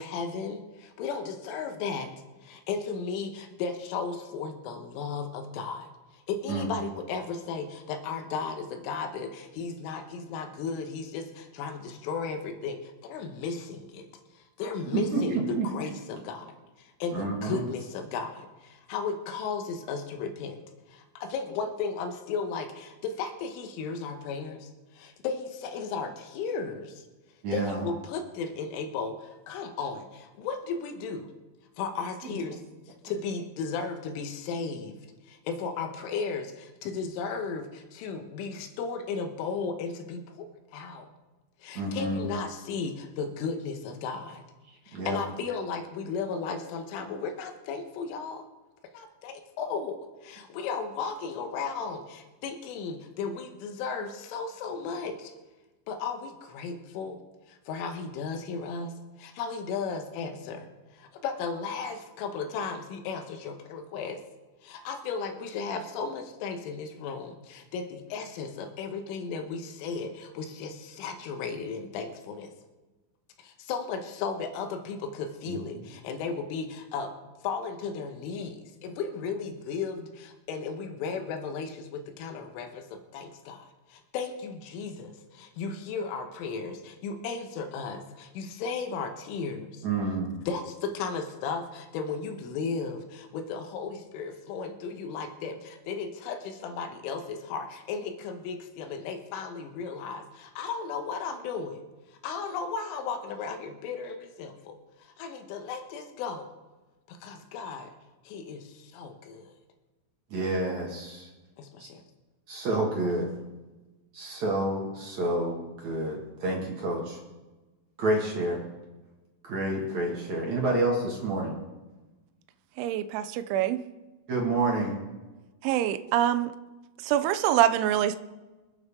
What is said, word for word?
heaven. We don't deserve that. And to me, that shows forth the love of God. If anybody would ever say that our God is a God that he's not, he's not good, he's just trying to destroy everything, they're missing it. They're missing the grace of God and the goodness of God, how it causes us to repent. I think one thing I'm still like, the fact that he hears our prayers, that he saves our tears, yeah. that he will put them in a bowl. Come on. What did we do for our tears to be deserved to be saved? And for our prayers to deserve to be stored in a bowl and to be poured out. Mm-hmm. Can you not see the goodness of God? Yeah. And I feel like we live a life sometimes, but we're not thankful, y'all. We're not thankful. We are walking around thinking that we deserve so, so much. But are we grateful for how he does hear us? How he does answer? About the last couple of times he answers your prayer requests. I feel like we should have so much thanks in this room that the essence of everything that we said was just saturated in thankfulness. So much so that other people could feel it and they would be uh, falling to their knees. If we really lived and, and we read Revelations with the kind of reverence of thanks, God. Thank you, Jesus. You hear our prayers. You answer us. You save our tears. Mm. That's the kind of stuff that when you live with the Holy Spirit flowing through you like that, then it touches somebody else's heart and it convicts them and they finally realize, I don't know what I'm doing. I don't know why I'm walking around here bitter and resentful. I need to let this go because God, he is so good. Yes. That's my share. So good. So, so good. Thank you, Coach. Great share. Great, great share. Anybody else this morning? Hey, Pastor Greg. Good morning. Hey, um, so verse eleven really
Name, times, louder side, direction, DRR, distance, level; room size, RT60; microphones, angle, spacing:
voice 1, 0.0-2.1 2.4-5.9 6.1-14.1 14.4-20.6 20.9-27.0 27.5-31.3 31.8-32.6 33.1-35.0 35.3-41.1 41.6-44.4 44.9-48.5 48.9-55.3 55.9-64.2 64.6-72.5 73.4-77.1 77.4-89.9 90.5-101.8 102.2-106.5 107.1-108.0 108.3-109.5 111.6-112.0, left 5 dB, 90° left, 6 dB, 3.7 m, -35 dB
voice 2, 14.9-15.7 17.1-17.6 27.4-27.8 32.2-32.4 41.7-42.3 44.9-45.2 75.5-75.6 89.8-90.3 110.3-111.3 111.8-111.9 112.5-113.3 114.1-117.2 118.0-118.6 119.4-121.6 124.3-125.0, right 2 dB, 50° right, -2 dB, 2.4 m, -29 dB
voice 3, 122.8-123.8 125.6-126.5 127.0-128.2, right 11 dB, 85° right, 10 dB, 3.1 m, -25 dB
26.5 x 9.0 x 3.6 m, 1.2 s
omnidirectional pair, 5.5 m